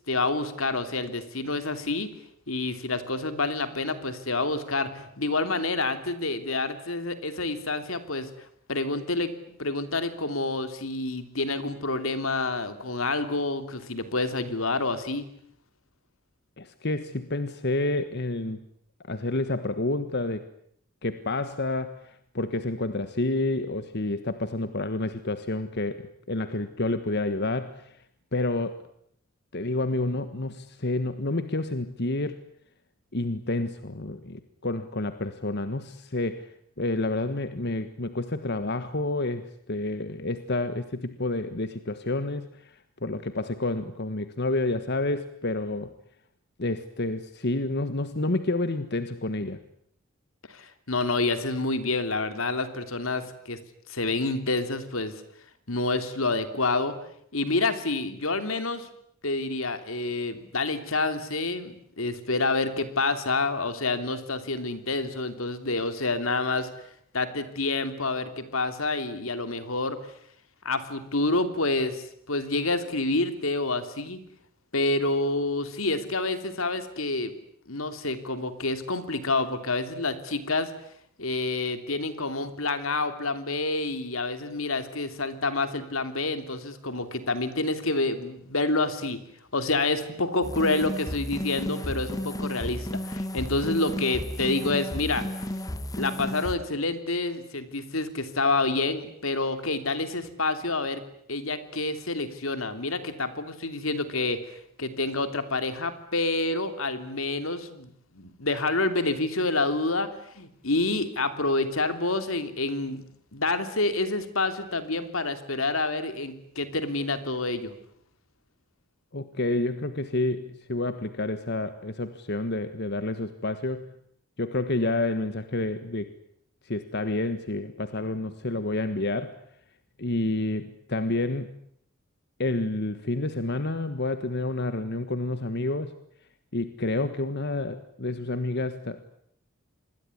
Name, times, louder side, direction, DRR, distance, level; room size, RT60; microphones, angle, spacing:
voice 1, 0.1-2.1 2.5-8.3 8.7-15.3 50.5-53.6 53.9-55.2 55.7-56.9 57.3-58.9 59.2-66.7 67.1-70.0 70.6-74.2 74.7-77.3 77.7-80.7 81.2-89.2 89.5-95.2 95.9-101.0 101.3-117.7, left 3 dB, 80° left, 10 dB, 3.1 m, -28 dB
voice 2, 16.6-18.6 19.1-20.4 21.0-28.0 28.3-28.8 29.5-32.4 33.1-36.5 36.8-45.9 46.6-49.6 119.1-123.9 124.4-126.1 126.6-129.3 130.0-131.5 132.4-135.9 136.5-139.0, left 2 dB, 55° left, 11 dB, 1.5 m, -29 dB
sound 1, 90.4-96.5, left 1 dB, 15° left, 1.2 m, -33 dB
27.0 x 21.5 x 9.8 m, 0.69 s
head